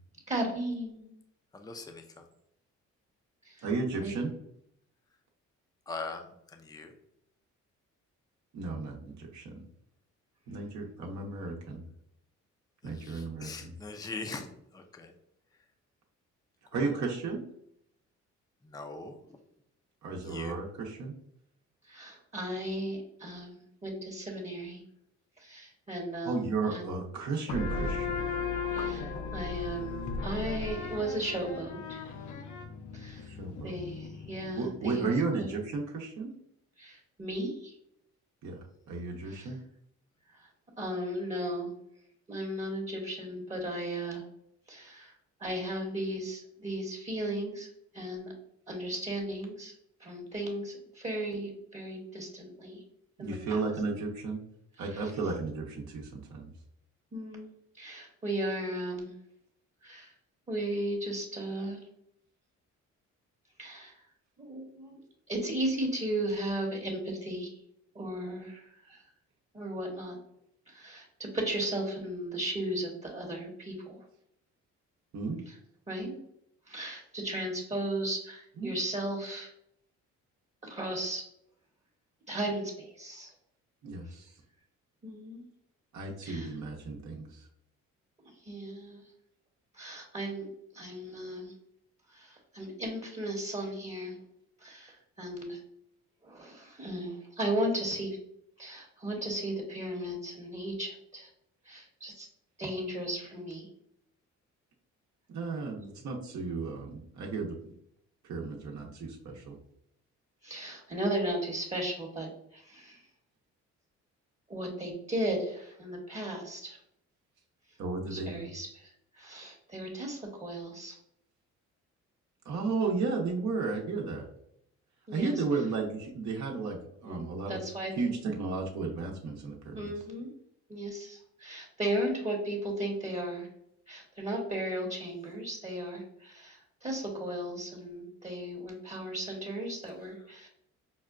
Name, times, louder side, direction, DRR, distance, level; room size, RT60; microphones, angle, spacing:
voice 1, 0.3-1.1 3.4-3.7 4.0-4.2 21.9-24.8 25.4-26.8 28.7-32.1 32.9-33.4 33.6-35.5 36.8-37.7 39.2-39.5 40.3-40.5 40.8-41.7 42.3-44.2 44.7-47.7 47.9-48.3 48.7-49.7 50.0-52.8 53.2-53.6 54.8-55.1 57.1-57.5 57.7-59.1 59.8-60.1 60.5-61.8 63.6-64.0 64.4-65.0 65.3-67.5 67.9-69.0 69.5-70.2 70.7-74.0 75.5-75.6 75.9-76.2 76.7-79.5 80.6-81.2 82.3-83.3 84.1-84.2 85.0-85.4 86.2-86.5 88.2-89.0 89.7-90.5 90.7-91.5 92.1-94.1 94.6-95.6 96.2-98.2 98.6-101.3 101.6-102.3 102.6-103.7 110.4-113.1 114.5-116.8 118.0-121.0 125.1-125.4 127.0-127.2 127.5-128.1 129.7-130.3 130.7-133.5 133.9-140.5, right 1 dB, 25° right, 0 dB, 0.8 m, -36 dB
voice 2, 1.5-2.3 5.9-6.9 12.8-15.1 16.7-17.1 18.6-19.4 20.2-20.5, left 3 dB, 15° left, 5 dB, 0.4 m, -42 dB
voice 3, 3.6-4.3 8.5-9.6 10.5-11.8 12.8-13.7 16.7-17.4 20.0-21.1 26.2-28.2 33.4-33.7 34.6-36.3 38.4-38.6 38.9-39.6 53.2-54.4 54.8-56.5 75.1-75.4 78.6-78.7 83.8-84.3 85.9-87.5 105.3-107.7 108.2-109.6 117.8-118.5 122.4-124.3 125.1-127.6 128.0-129.9, right 4 dB, 65° right, 0 dB, 0.7 m, -34 dB
sound 1, 27.5-34.8, left 4 dB, 75° left, 0.7 m, -36 dB
5.4 x 2.1 x 2.4 m, 0.75 s
cardioid pair, 90°, 30 cm